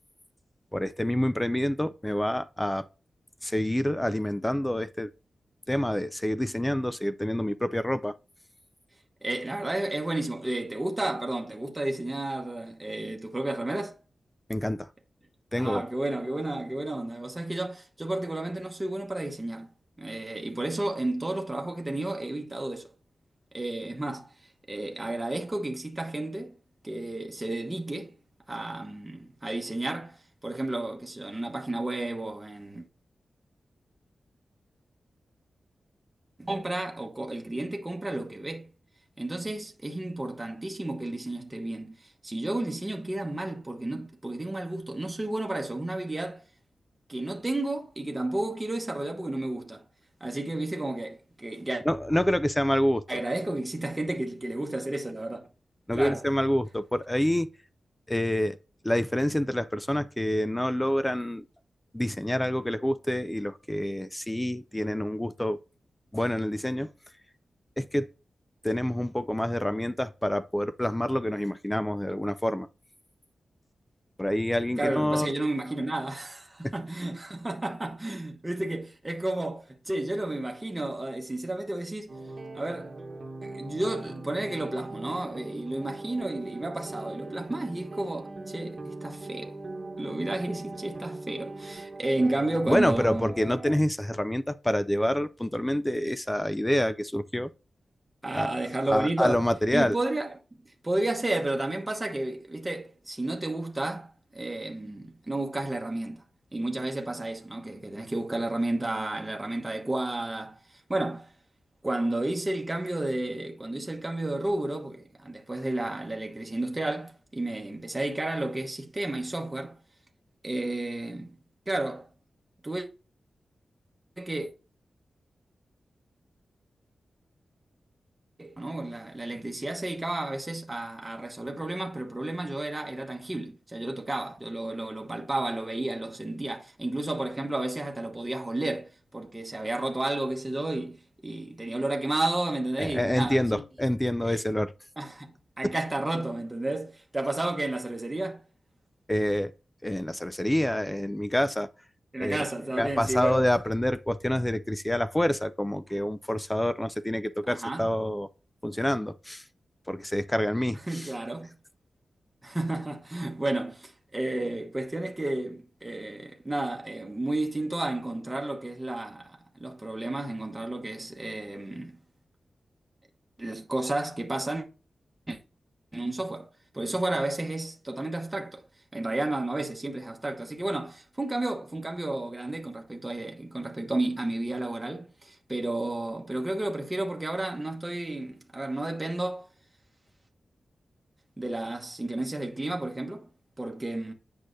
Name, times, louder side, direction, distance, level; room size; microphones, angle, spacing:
voice 1, 0.7-2.9 3.4-5.1 5.7-8.1 14.5-14.9 15.5-15.8 51.9-53.0 55.9-57.5 58.1-58.6 58.8-61.4 61.9-65.6 66.1-66.9 67.8-68.1 68.6-72.7 74.2-75.3 92.7-97.5 98.3-98.6 98.9-100.0 142.8-144.7 145.6-145.7 149.1-149.5 149.8-151.7 152.2-152.4 152.8-158.3 158.6-159.4 159.9-161.1, left 1 dB, 10° left, 0.3 m, -27 dB
voice 2, 9.2-14.0 15.6-19.7 20.0-22.9 23.5-24.3 24.7-26.5 26.8-28.1 28.5-32.8 36.4-38.7 39.2-41.9 42.2-46.4 47.1-49.8 50.2-51.8 53.1-55.5 55.9-56.2 74.8-82.1 82.5-82.9 83.4-89.5 90.0-93.3 98.2-99.5 99.7-100.3 100.8-106.2 106.5-110.6 110.9-111.3 111.8-119.8 120.4-121.4 121.7-122.1 122.6-122.9 124.2-124.5 128.4-141.0 141.2-143.6 144.3-144.4 145.0-145.3 145.6-148.4 152.1-153.4 157.5-157.9 160.9-161.5 162.4-172.0 173.4-174.6 175.3-175.4 175.9-176.5 176.7-178.6 178.9-189.5 191.4-193.3 193.6-194.1, right 2 dB, 15° right, 1.0 m, -32 dB
sound 1, 82.1-93.8, right 2 dB, 40° right, 1.1 m, -40 dB
8.3 x 6.1 x 2.6 m
wide cardioid pair, 155°, 0 cm